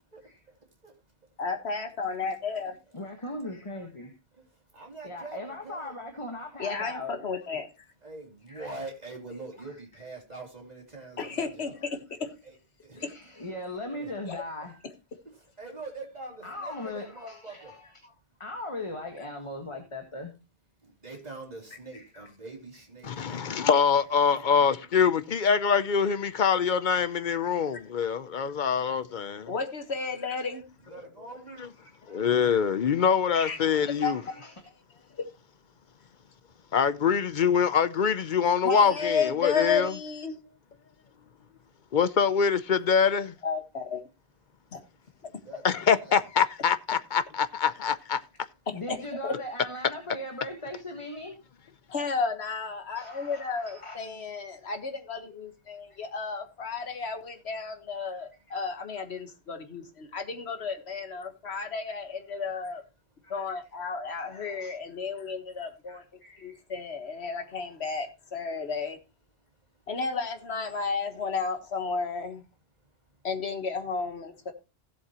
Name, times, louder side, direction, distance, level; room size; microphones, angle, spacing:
voice 1, 0.0-1.3 4.3-6.0 8.0-11.8 12.4-12.6 12.8-13.1 13.9-14.2 15.2-17.7 20.8-25.2 30.8-31.7 35.1-35.2 36.5-36.6 44.5-44.6 45.0-46.2 55.8-55.9 72.8-72.9, right 3 dB, 40° right, 3.1 m, -45 dB
voice 2, 1.4-2.8 6.6-7.7 11.2-12.3 13.0-13.1 14.3-14.4 29.5-30.6 33.3-33.6 34.0-34.4 35.2-35.3 38.6-40.4 43.4-44.0 44.7-44.8 48.7-49.4 51.9-62.8 63.3-66.0 66.4-69.0 69.9-72.5 73.2-74.5, left 5 dB, 80° left, 1.7 m, -32 dB
voice 3, 2.9-4.1 5.0-7.2 8.5-8.7 9.9-10.0 13.0-14.9 16.4-18.1 18.4-20.3 21.9-22.3 23.3-23.4 27.3-27.4 27.9-28.1 28.4-28.5 32.1-32.6 33.4-34.5 48.7-51.4 52.9-54.0 54.6-54.7 58.5-58.6 63.2-63.4 64.2-64.7 65.6-66.6, left 1 dB, 30° left, 1.6 m, -40 dB
voice 4, 23.0-29.5 32.1-34.2 36.7-39.9 41.9-43.3 45.6-47.2 47.6-48.2, left 6 dB, 55° left, 0.7 m, -24 dB
16.0 x 7.4 x 2.9 m
omnidirectional pair, 1.1 m